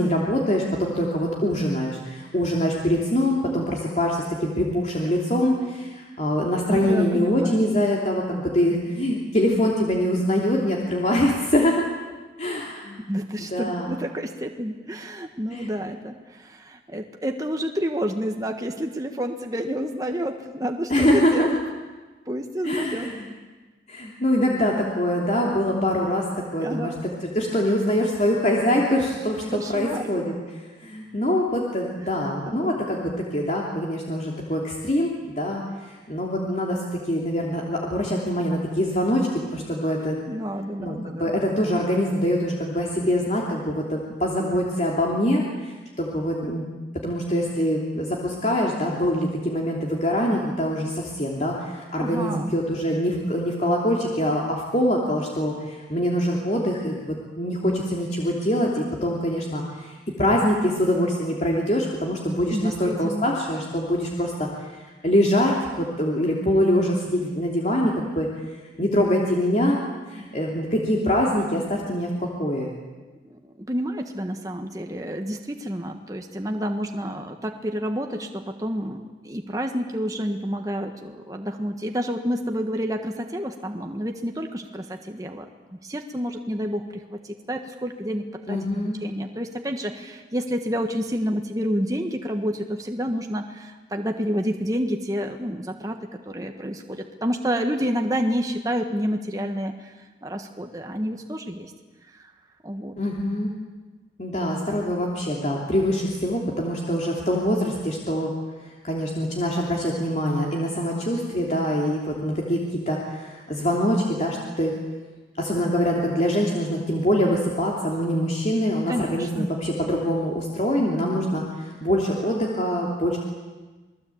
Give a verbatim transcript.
работаешь, потом только вот ужинаешь. Ужинаешь перед сном, потом просыпаешься с таким припухшим лицом, а, настроение не очень из-за этого, как бы ты, телефон тебя не узнает, не открывается. Да ты что, до Да. такой степени? Ну да, это, это, это уже тревожный знак, если телефон тебя не узнает. Надо что-то делать. Пусть узнает. Ну, иногда такое, да, было пару раз такое, думаешь, Ага. ты, ты- ты что, не узнаешь свою хозяйку, что, что Кошмар. происходит? Ну, вот, э, да, ну, это как бы такие, да, конечно, уже такой экстрим, да, но вот надо все-таки, наверное, обращать внимание на такие звоночки, чтобы это, Надо, ну, надо, как бы, да. это тоже организм дает уже как бы о себе знать, как бы вот э, позаботься обо мне, чтобы вот, м, потому что если запускаешь, да, были ли такие моменты выгорания, когда уже совсем, да, организм Ага. бьет уже не в, не в колокольчики, а, а в колокол, что мне нужен отдых, и вот не хочется ничего делать, и потом, конечно, и праздники с удовольствием не проведешь, потому что будешь настолько Действительно. уставшая, что будешь просто лежать вот, э, или полулежа сидеть на диване, как бы не трогайте меня, э, какие праздники, оставьте меня в покое. Понимаю тебя на самом деле, действительно, то есть иногда можно так переработать, что потом и праздники уже не помогают отдохнуть. И даже вот мы с тобой говорили о красоте в основном, но ведь не только же в красоте дело. Сердце может, не дай бог, прихватить, да, это сколько денег потратить на Мгм. лечение. То есть, опять же, если тебя очень сильно мотивируют деньги к работе, то всегда нужно тогда переводить в деньги те ну, затраты, которые происходят. Потому что люди иногда не считают нематериальные расходы, а они ведь тоже есть. Вот. Мгм. Да, здоровье вообще, да, превыше всего, потому что уже в том возрасте, что, конечно, начинаешь обращать внимание и на самочувствие, да, и вот на такие какие-то звоночки, да, что ты, особенно говорят, как для женщин нужно тем более высыпаться, мы не мужчины, у нас организм Конечно. вообще по-другому устроен, нам нужно больше отдыха, больше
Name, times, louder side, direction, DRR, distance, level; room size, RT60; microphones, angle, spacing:
voice 1, 0.0-11.9 12.4-13.0 13.4-13.9 15.5-15.7 20.9-21.6 22.6-23.3 23.9-26.3 26.5-33.0 33.3-36.8 37.1-40.2 40.8-46.7 47.0-64.7 65.0-68.3 68.8-69.8 70.1-72.7 88.5-89.0 103.0-103.5 104.2-108.3 108.8-114.7 115.4-123.2, equal, 40° left, -2 dB, 3.1 m, -24 dB
voice 2, 6.7-7.7 13.1-21.6 22.3-23.1 26.6-27.0 29.5-30.1 32.0-32.1 32.5-32.8 40.3-41.3 52.0-52.5 62.5-63.3 73.2-88.6 89.0-96.0 96.2-101.7 102.1-102.3 102.6-102.9 118.9-119.5, equal, 20° right, 4 dB, 1.4 m, -29 dB
27.5 x 20.5 x 8.6 m, 1.3 s
head